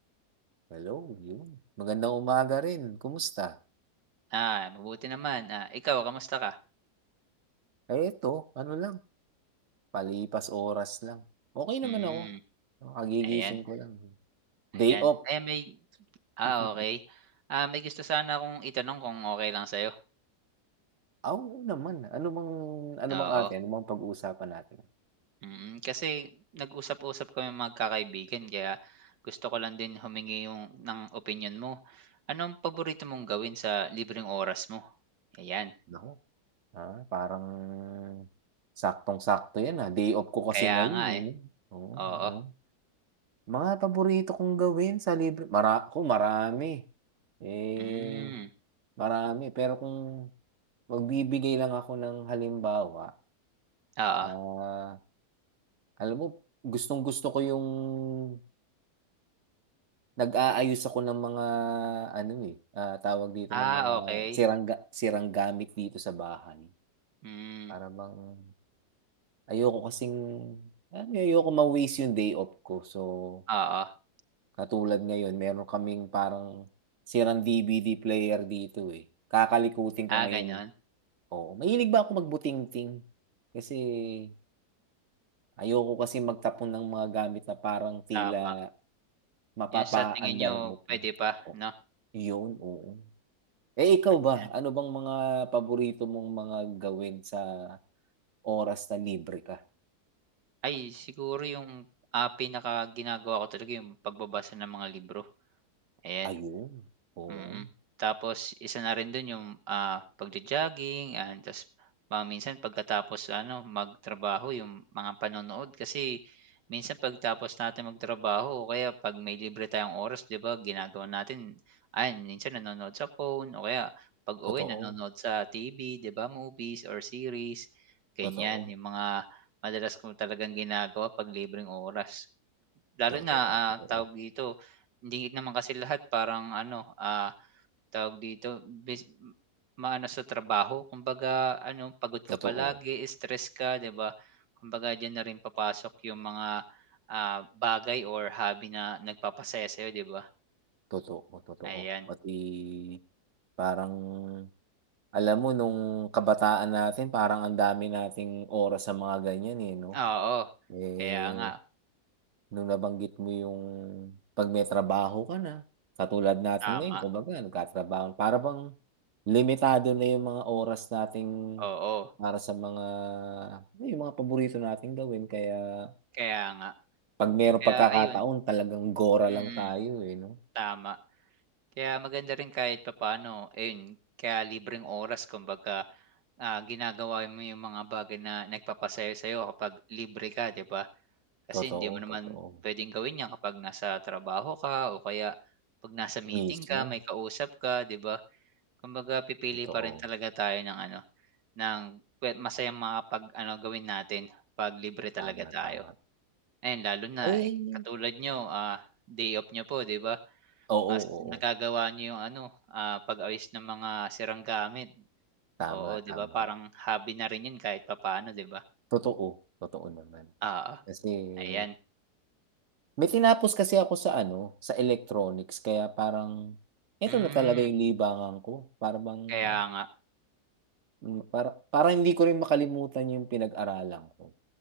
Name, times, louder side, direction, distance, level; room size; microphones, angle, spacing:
voice 1, 0.7-3.6 7.9-9.0 9.9-11.2 11.5-12.3 12.8-14.1 14.7-15.2 21.2-24.6 35.9-36.1 36.7-38.3 38.8-41.4 41.7-42.5 43.5-46.8 47.4-48.3 49.0-50.3 50.9-53.1 54.2-55.0 56.0-56.4 56.6-58.4 60.2-66.7 67.7-68.4 69.5-73.4 74.6-76.7 77.1-79.0 79.3-80.6 81.3-83.0 83.5-84.3 85.6-88.7 89.6-90.8 92.1-93.0 93.8-97.8 98.4-99.6 106.2-106.8 107.2-107.7 124.6-124.9 128.2-128.7 133.1-133.2 142.3-142.7 150.9-153.0 153.6-154.5 155.1-160.0 160.7-161.5 162.5-165.6 166.0-168.7 169.3-171.6 172.2-175.9 177.2-180.4 191.5-192.5 196.3-196.9 199.7-200.0 205.2-205.8 207.2-207.8 210.7-211.4 215.6-216.3 218.9-219.4 219.6-220.3 220.9-221.6 223.0-226.6 227.0-229.4 231.0-234.3, right 8 dB, 50° right, 0.9 m, -30 dB
voice 2, 4.3-6.6 11.8-12.4 13.2-13.6 14.9-15.8 16.4-17.2 17.5-20.0 23.1-23.5 25.4-34.9 35.4-35.7 40.5-41.2 42.0-42.4 47.8-48.5 54.0-54.4 63.5-64.4 67.2-67.7 73.5-73.9 80.1-80.7 88.1-88.5 89.7-91.8 94.4-94.5 100.6-101.8 102.1-105.3 106.0-106.3 107.3-107.7 108.0-111.6 112.1-121.5 121.9-127.7 128.2-132.3 133.0-134.8 135.0-137.3 137.9-139.3 139.8-144.3 144.6-146.8 147.1-150.3 151.6-152.1 159.9-160.5 161.0-161.6 166.6-167.0 171.6-172.1 176.2-176.7 177.6-178.2 179.3-179.7 180.5-181.0 181.8-186.0 186.4-190.9 191.5-192.4 192.6-195.4 195.8-198.2 198.8-201.0 201.6-205.8 206.6-207.5 207.9-210.2 210.9-214.9 215.7-218.6 220.4-220.8 221.4-221.7 227.1-227.7 229.3-229.9, right 8 dB, 85° right, 1.7 m, -34 dB
18.0 x 14.5 x 2.7 m
omnidirectional pair, 1.8 m